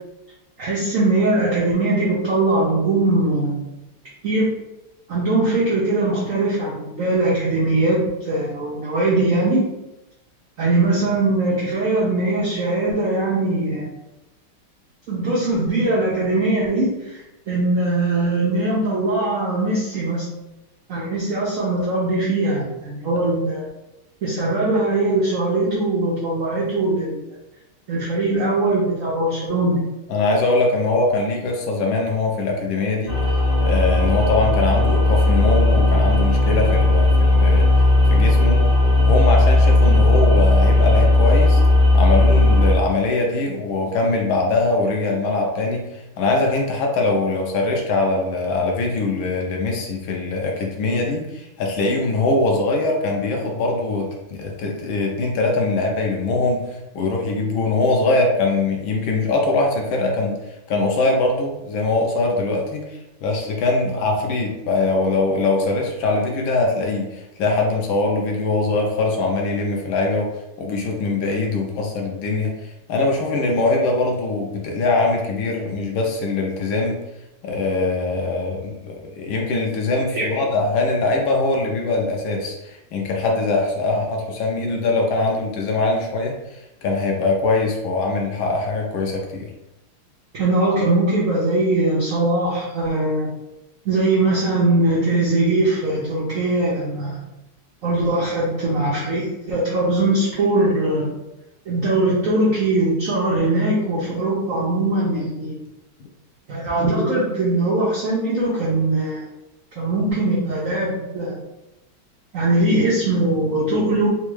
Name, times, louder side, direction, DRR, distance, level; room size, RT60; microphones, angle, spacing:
voice 1, 0.6-3.6 4.2-4.5 5.1-9.6 10.6-13.9 15.1-17.2 17.5-20.3 20.9-23.7 24.2-27.2 27.9-29.8 80.1-80.3 90.3-93.3 93.8-97.2 97.8-101.1 101.7-105.6 106.5-109.2 109.8-111.4 112.3-114.1, right 2 dB, 90° right, -5 dB, 0.7 m, -21 dB
voice 2, 30.1-33.2 33.6-38.6 39.0-41.6 41.9-70.3 70.6-77.0 77.4-89.5, left 3 dB, 75° left, 0 dB, 1.4 m, -22 dB
sound 1, 33.1-42.7, left 2 dB, 25° left, 0.9 m, -16 dB
4.0 x 2.2 x 3.1 m, 0.93 s
omnidirectional pair, 2.4 m